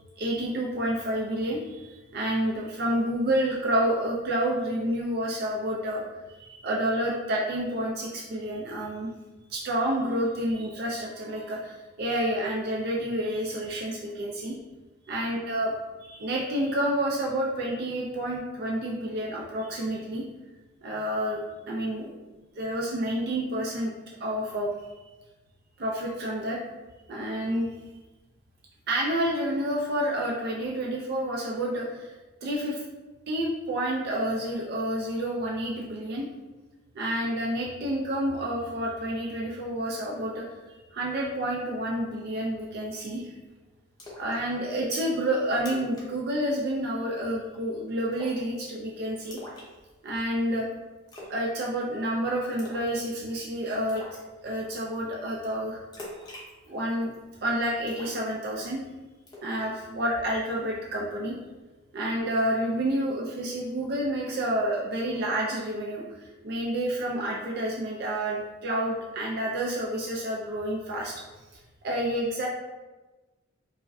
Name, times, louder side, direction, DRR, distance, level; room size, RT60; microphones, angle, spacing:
voice 1, 0.2-6.0 6.3-9.1 9.5-14.6 15.1-15.7 16.0-20.2 20.8-22.1 22.5-23.9 24.2-24.7 25.8-26.6 27.1-27.7 28.9-32.1 32.4-32.8 33.3-36.3 36.9-43.3 44.2-49.4 50.0-50.7 51.3-54.0 54.4-55.8 56.7-57.1 57.4-58.8 59.4-61.3 61.9-71.2 71.8-72.5, right 1 dB, 50° right, -2 dB, 0.4 m, -29 dB
Splash splatter, 44.0-44.3 44.7-44.8 45.2-45.3 45.6-46.1 46.3-46.5 46.8-47.2 48.1-48.5 49.3-50.2 51.1-51.4 51.7-52.1 52.6-53.0 53.3-53.4 53.9-54.2 55.9-57.2 57.9-58.8 59.3-59.5, left 1 dB, 20° left, 0.8 m, -43 dB
4.7 x 2.1 x 2.6 m, 1.2 s
head